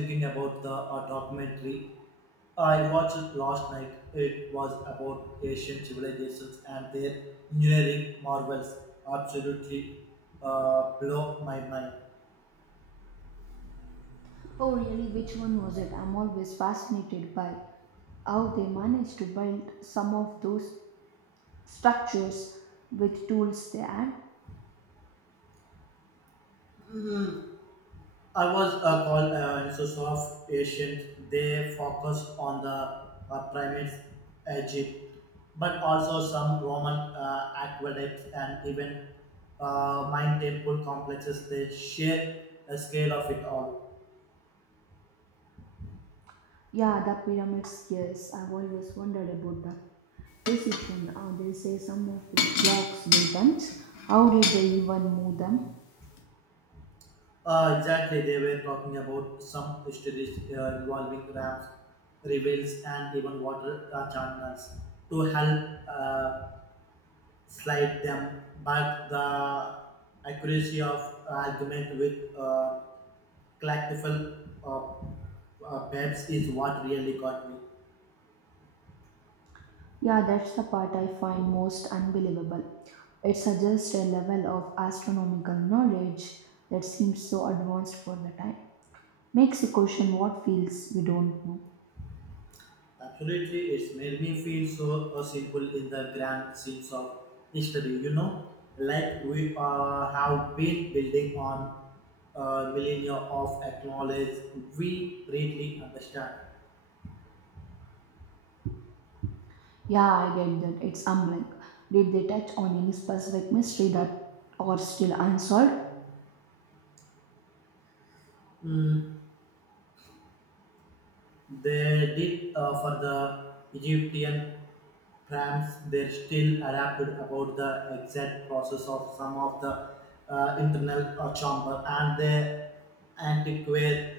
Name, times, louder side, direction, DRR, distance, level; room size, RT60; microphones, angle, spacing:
voice 1, 0.0-1.8 2.6-3.9 4.1-7.1 7.5-8.7 9.0-9.9 10.4-11.9 15.7-15.9 26.9-27.4 28.3-32.9 33.3-33.9 34.4-34.9 35.5-38.9 39.6-42.3 42.7-43.7 57.4-61.6 62.2-64.7 65.1-65.6 65.9-66.4 67.5-69.7 70.2-71.0 71.2-72.8 73.6-74.2 74.6-75.2 75.6-77.6 93.0-97.1 97.5-98.3 98.8-101.7 102.3-106.3 118.6-119.0 121.5-123.4 123.7-124.4 125.3-129.8 130.3-132.5 133.2-134.0, right 2 dB, ahead, -1 dB, 1.2 m, -30 dB
sound 1, 12.5-16.1, right 2 dB, 60° right, 4.0 m, -45 dB
voice 2, 14.6-17.6 18.3-20.7 21.7-22.4 22.9-24.2 46.7-49.8 50.5-53.7 54.1-55.6 80.0-82.7 82.9-86.3 86.7-88.5 89.3-91.6 108.7-108.8 109.9-114.1 114.6-116.1, right 10 dB, 75° right, 5 dB, 2.1 m, -28 dB
sound 2, 50.5-50.8 52.4-54.6 55.6-55.7 56.2-56.3, left 6 dB, 60° left, 2.1 m, -27 dB
14.5 x 5.5 x 7.2 m, 0.96 s
omnidirectional pair, 3.5 m